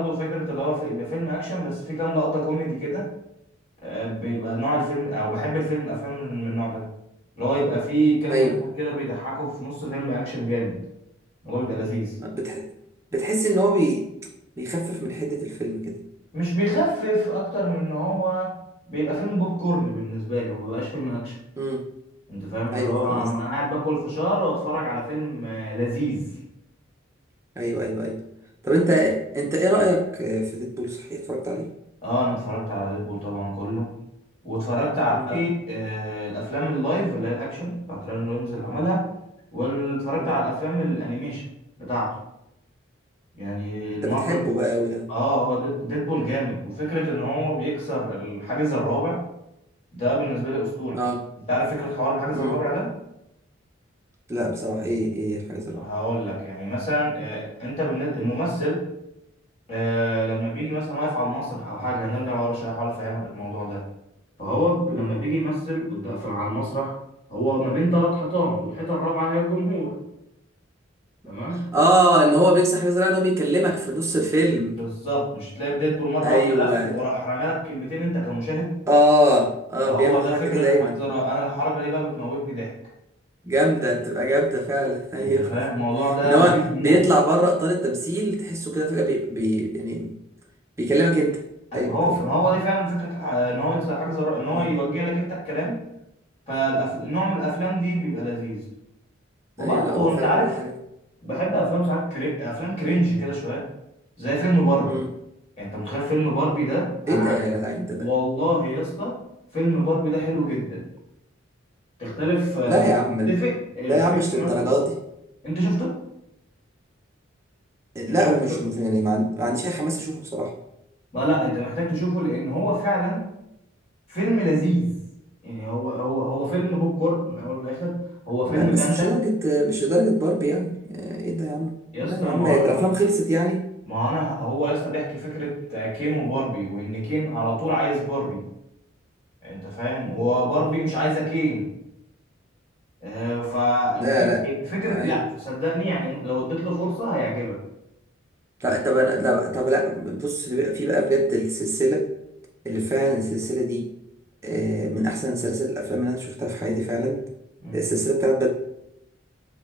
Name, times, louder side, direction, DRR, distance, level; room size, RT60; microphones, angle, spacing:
voice 1, 0.0-3.1 3.8-6.8 7.4-8.5 8.8-10.8 11.4-12.1 16.3-18.5 18.9-21.4 22.3-26.2 32.0-33.9 34.4-39.0 39.5-41.4 41.8-42.1 43.3-44.4 45.1-49.2 49.9-51.0 51.5-52.9 55.8-58.9 59.7-63.8 64.4-66.9 67.3-69.9 71.2-71.7 74.8-78.8 79.8-82.7 85.2-86.9 91.7-95.8 96.5-98.6 99.6-100.6 101.2-103.6 104.2-105.0 105.6-107.3 107.9-109.2 109.5-110.8 112.0-112.9 113.2-114.7 115.4-115.9 118.1-118.6 121.1-123.3 124.1-124.9 125.4-129.2 131.9-132.8 133.9-138.4 139.4-141.7 143.0-147.6 157.6-157.8, right 1 dB, 30° left, -6 dB, 1.4 m, -25 dB
voice 2, 12.2-12.6 13.1-14.0 14.6-16.0 21.6-21.8 22.7-23.3 27.6-28.2 28.6-31.7 35.1-35.3 40.1-40.3 44.0-45.0 50.9-51.2 52.3-52.5 54.3-55.8 64.9-65.0 71.7-74.8 76.2-76.9 78.9-81.0 83.4-85.6 86.2-90.1 90.8-91.4 91.7-92.2 94.5-94.7 99.6-100.5 104.9-105.1 107.1-108.1 112.6-113.3 113.9-114.9 118.0-120.5 128.4-131.7 132.0-133.6 144.0-144.5 144.9-145.2 148.6-152.1 152.6-153.9 154.4-157.2 157.7-158.5, right 1 dB, 15° right, 0 dB, 0.4 m, -23 dB
4.7 x 2.1 x 2.3 m, 0.81 s
head